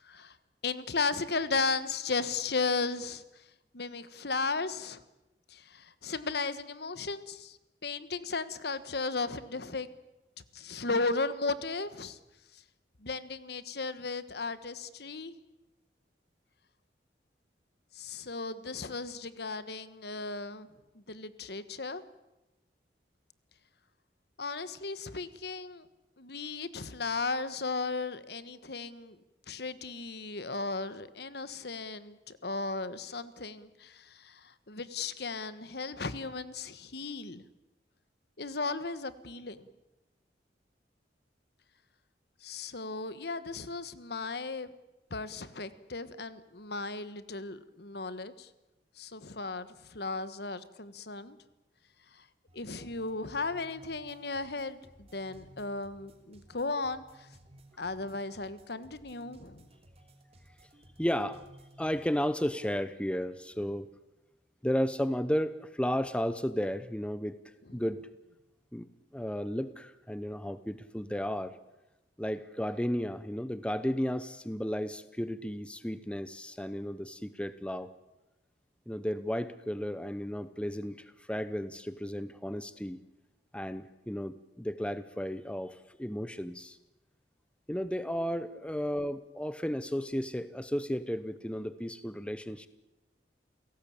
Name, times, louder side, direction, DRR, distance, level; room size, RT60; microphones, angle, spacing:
voice 1, 0.0-0.4 0.6-3.4 3.7-5.0 5.5-7.6 7.8-9.9 10.5-12.2 12.5-12.6 13.0-15.3 17.9-20.7 20.9-22.0 24.4-25.9 26.2-29.2 29.5-37.4 38.4-39.7 42.4-44.7 45.1-48.5 49.0-51.4 52.1-52.2 52.5-57.3 57.8-59.6, left 3 dB, 65° left, 14 dB, 1.4 m, -35 dB
sound 1, 52.5-62.8, right 1 dB, 35° right, 3.0 m, -58 dB
voice 2, 61.0-61.4 61.8-63.9 64.6-67.4 67.7-68.1 68.7-71.5 72.2-77.9 78.9-83.0 83.5-86.8 87.7-92.7, equal, 5° left, 13 dB, 0.9 m, -33 dB
29.0 x 17.5 x 8.8 m, 1.0 s
head